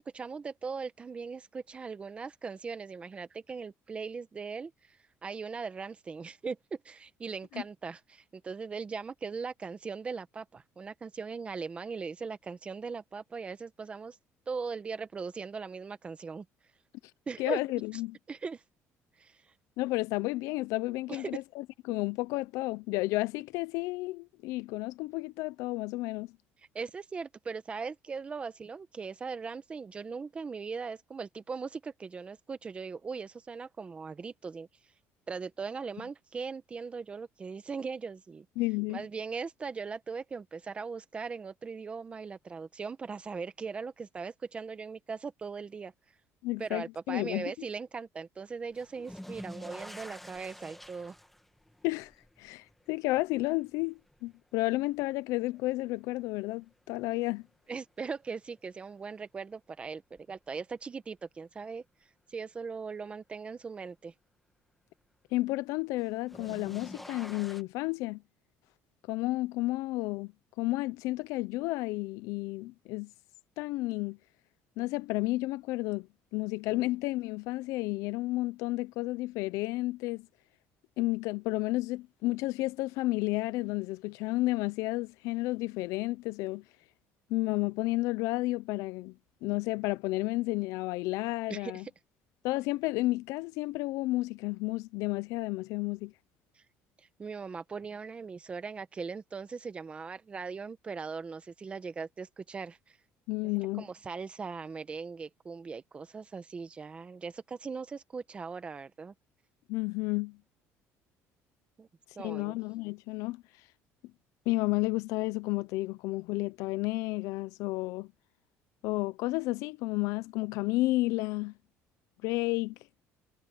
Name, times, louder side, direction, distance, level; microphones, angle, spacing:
voice 1, 0.0-4.7 5.2-14.2 14.5-16.4 17.3-17.6 18.3-18.6 19.2-19.4 21.1-21.4 26.7-34.7 35.3-38.4 38.9-45.9 46.6-51.2 57.7-61.8 62.3-64.1 91.5-91.8 97.2-103.0 103.8-109.1 111.8-111.9 112.2-112.5, right 5 dB, 20° right, 1.2 m, -39 dB
voice 2, 17.4-18.2 19.8-26.3 38.6-39.0 46.4-47.7 51.8-52.1 52.4-57.4 65.3-68.2 69.1-70.3 70.6-73.1 73.6-74.2 74.8-76.1 76.3-80.3 81.0-86.6 87.3-89.1 89.4-91.9 92.4-96.1 103.3-103.8 109.7-110.4 112.2-113.4 114.5-118.1 118.8-121.5 122.2-122.7, left 20 dB, 90° left, 0.5 m, -32 dB
sound 1, 48.7-55.8 56.2-56.9 58.5-58.6 60.2-60.3 66.0-67.6, left 1 dB, 5° left, 1.4 m, -48 dB
cardioid pair, 155°, 5 cm